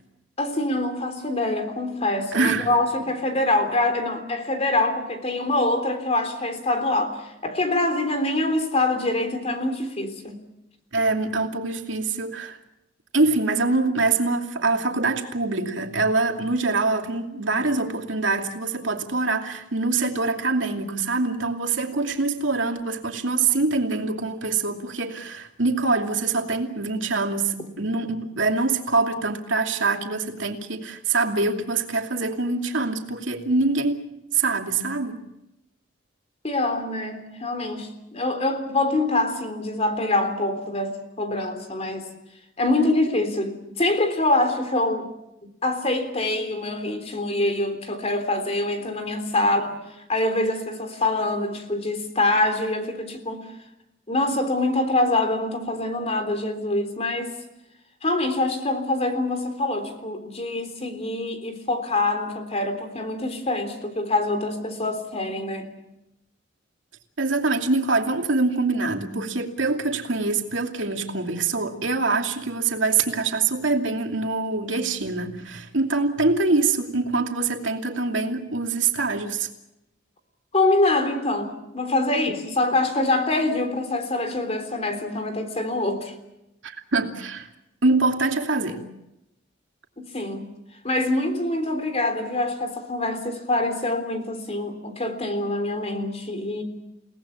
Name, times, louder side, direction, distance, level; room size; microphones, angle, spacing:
voice 1, 0.4-10.4 36.4-42.1 42.6-45.1 45.6-49.8 50.1-53.5 54.1-57.3 58.0-65.7 80.5-86.1 90.0-90.5 90.8-96.6, left 2 dB, 35° left, 3.5 m, -25 dB
voice 2, 2.3-2.7 10.9-12.6 13.1-35.2 67.2-79.5 86.6-87.5 87.8-88.8, right 3 dB, 80° right, 2.6 m, -24 dB
30.0 x 18.5 x 7.2 m
head